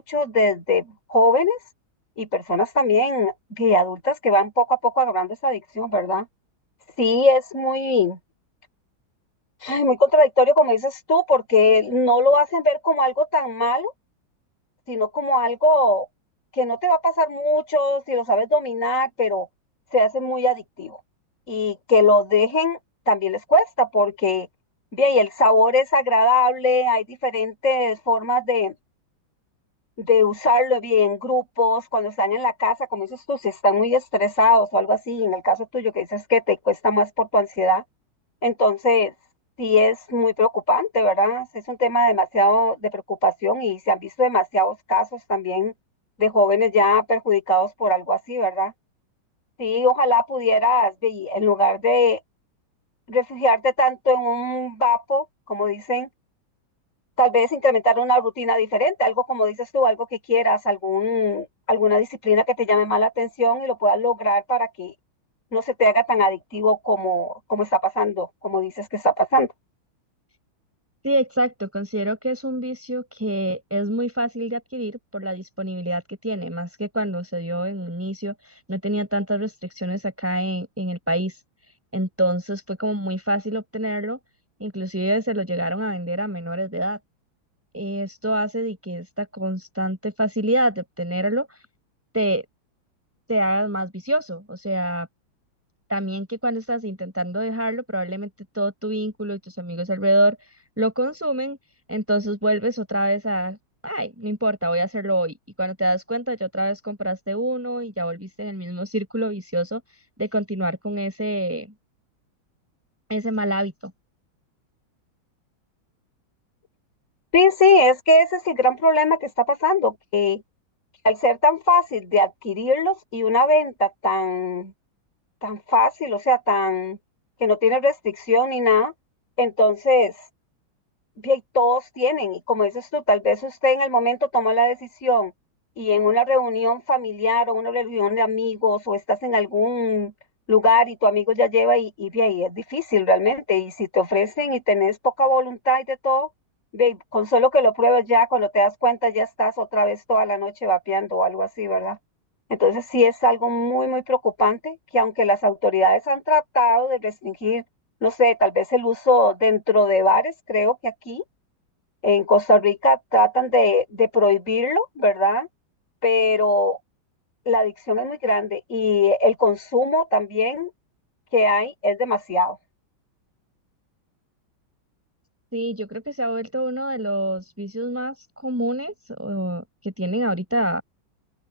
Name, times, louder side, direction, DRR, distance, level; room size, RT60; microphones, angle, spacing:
voice 1, 0.0-1.6 2.2-6.3 7.0-8.2 9.6-13.9 14.9-16.1 16.6-19.5 19.9-21.0 21.5-22.8 23.1-24.5 24.9-28.7 30.0-37.8 38.4-39.1 39.6-45.7 46.2-48.7 49.6-52.2 53.1-56.1 57.2-64.9 65.5-69.5 117.3-120.4 121.0-124.7 125.4-127.0 127.4-128.9 129.4-130.1 131.2-135.3 135.8-140.1 140.5-146.3 146.7-152.0 152.5-157.6 158.0-161.2 162.0-165.5 166.0-166.8 167.5-170.7 171.3-172.6, left 2 dB, 40° left, 3.5 m, -20 dB
voice 2, 71.0-81.4 81.9-84.2 84.6-87.0 87.7-91.6 92.1-92.4 93.3-95.1 95.9-98.3 98.5-100.4 100.8-101.6 101.9-103.6 103.8-109.8 110.2-111.7 113.1-113.9 175.5-178.1 178.4-178.9 179.2-180.8, right 1 dB, 5° right, 6.3 m, -25 dB
open air
omnidirectional pair, 2.2 m